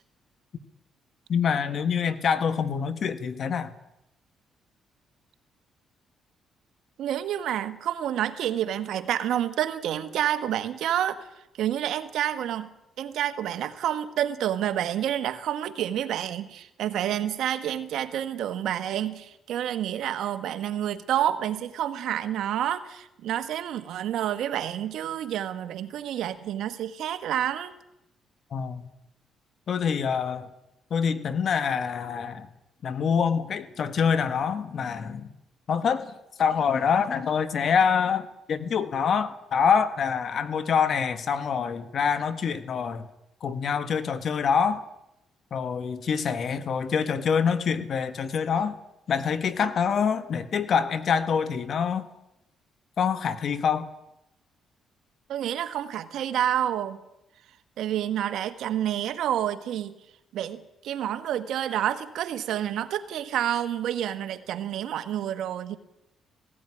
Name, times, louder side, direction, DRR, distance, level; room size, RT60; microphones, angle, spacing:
voice 1, 1.3-3.7 28.5-28.9 29.7-30.5 30.9-32.5 32.8-35.3 35.7-36.1 36.4-43.1 43.4-44.8 45.5-48.8 49.1-52.1 53.0-53.9, left 6 dB, 55° left, 12 dB, 1.8 m, -25 dB
voice 2, 7.0-11.2 11.6-12.7 13.0-27.7 55.3-57.0 57.8-60.0 60.3-65.8, right 11 dB, 80° right, 11 dB, 1.5 m, -29 dB
17.0 x 16.5 x 10.0 m, 0.88 s
cardioid pair, 90°, 0 cm